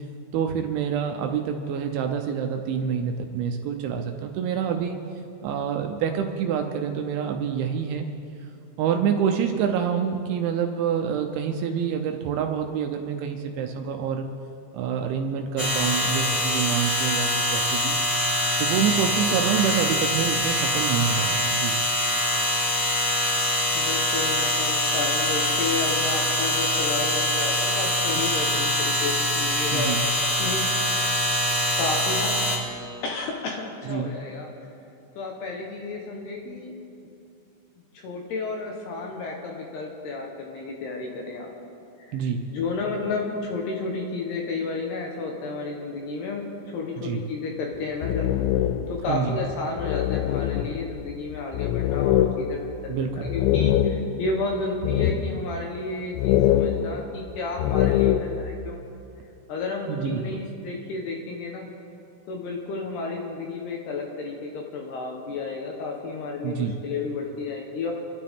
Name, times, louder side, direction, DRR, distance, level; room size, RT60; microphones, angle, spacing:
voice 1, 0.3-5.0 5.4-8.1 8.8-14.3 14.7-18.0 18.6-21.8 29.7-30.0 33.9-34.1 42.1-42.4 47.0-47.2 49.1-49.4 52.9-53.3 59.9-60.4 66.4-66.8, right 7 dB, 80° right, 4 dB, 2.9 m, -27 dB
sound 1, 15.6-32.6, left 1 dB, 25° left, 3.6 m, -24 dB
voice 2, 23.7-29.9 30.4-30.7 31.7-32.8 33.0-34.5 35.2-36.7 37.9-41.5 42.0-42.1 42.5-48.3 48.9-58.8 59.5-61.7 62.3-67.9, left 3 dB, 70° left, 0 dB, 2.7 m, -32 dB
sound 2, 47.8-49.1 49.5-49.6 49.8-54.3 54.8-55.6 56.2-58.5, left 11 dB, 90° left, 3.3 m, -24 dB
27.5 x 12.0 x 3.6 m, 2.6 s
omnidirectional pair, 5.8 m